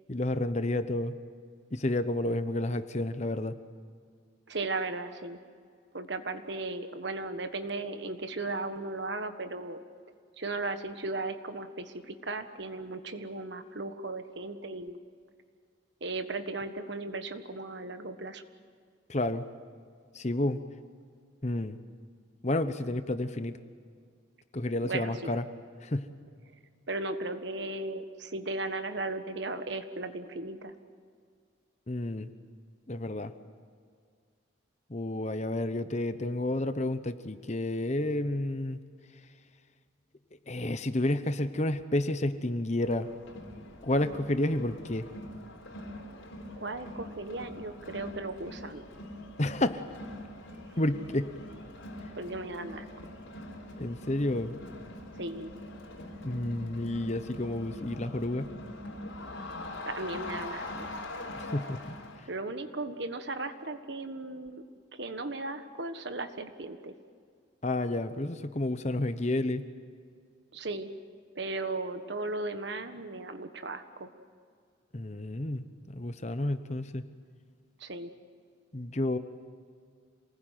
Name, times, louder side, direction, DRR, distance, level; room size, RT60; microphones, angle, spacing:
voice 1, 0.1-1.1 1.7-3.5 19.1-19.4 20.1-20.6 21.4-21.8 22.4-23.6 24.5-25.4 25.8-26.1 31.9-32.3 32.9-33.3 34.9-38.8 40.5-43.1 43.8-45.0 49.4-49.8 50.8-51.3 53.8-54.6 56.2-58.5 61.4-61.8 67.6-69.6 74.9-75.6 75.9-77.0 78.7-79.2, left 1 dB, 35° left, 11 dB, 0.9 m, -30 dB
voice 2, 4.5-5.4 5.9-9.8 10.4-15.0 16.0-18.4 24.8-25.2 26.9-30.7 46.6-48.8 52.2-52.8 55.2-55.5 59.8-60.9 62.3-64.6 64.9-66.9 70.5-70.9 71.3-74.1 77.8-78.1, right 2 dB, 60° right, 9 dB, 1.5 m, -36 dB
Crowd, 42.8-62.3, left 1 dB, 75° left, 4.1 m, -43 dB
28.0 x 20.0 x 9.3 m, 2.1 s
head